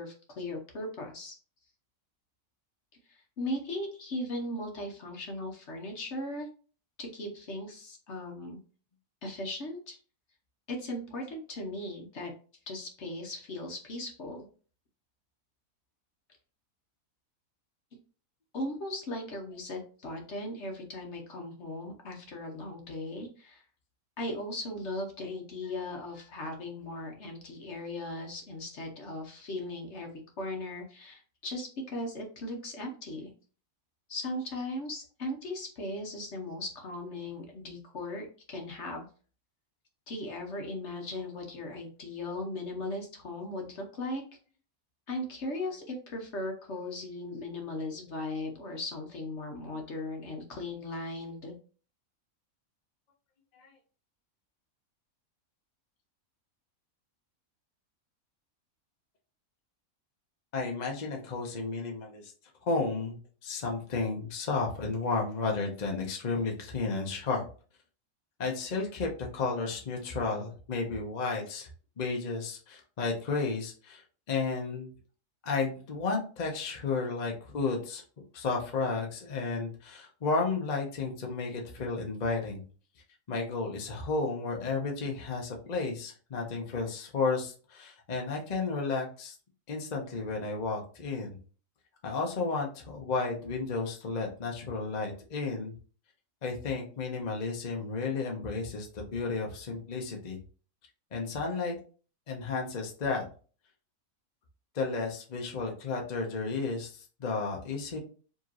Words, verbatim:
clear purpose. Maybe even multifunctional furniture to keep things um, efficient. It's important to me that the space feels peaceful, almost like a reset button every time I come home after a long day. I also love the idea of having more empty areas instead of filling every corner just because it looks empty. Sometimes empty space is the most calming decor you can have. Do you ever imagine what your ideal minimalist home would look like? I'm curious if prefer cozy minimalist vibe or something more modern and clean lined. I imagine a cozy minimalist home, something soft and warm rather than extremely clean and sharp. I'd still keep the colors neutral, maybe whites, beiges, light grays, and I'd want texture like woods, soft rugs, and warm lighting to make it feel inviting. My goal is a home where everything has a place, nothing feels forced, and I can relax instantly when I walked in. I also want wide windows to let natural light in. I think minimalism really embraces the beauty of simplicity, and sunlight enhances that. The less visual clutter there is, the easy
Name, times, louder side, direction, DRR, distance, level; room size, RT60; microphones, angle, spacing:
voice 1, 0.0-1.4 3.1-6.5 7.0-8.6 9.2-10.0 10.7-12.3 12.7-14.5 18.5-23.6 24.2-30.1 30.4-33.3 34.1-39.1 40.1-44.2 45.1-51.5, left 1 dB, 55° left, 2 dB, 1.1 m, -38 dB
voice 2, 60.5-62.3 62.6-67.5 68.4-71.7 72.0-74.9 75.4-78.0 78.3-82.6 83.3-89.4 89.7-91.4 92.0-95.7 96.4-100.4 101.1-101.8 102.3-103.2 104.7-108.0, left 4 dB, 35° left, 1 dB, 0.8 m, -32 dB
4.9 x 3.0 x 2.9 m, 0.39 s
omnidirectional pair, 1.5 m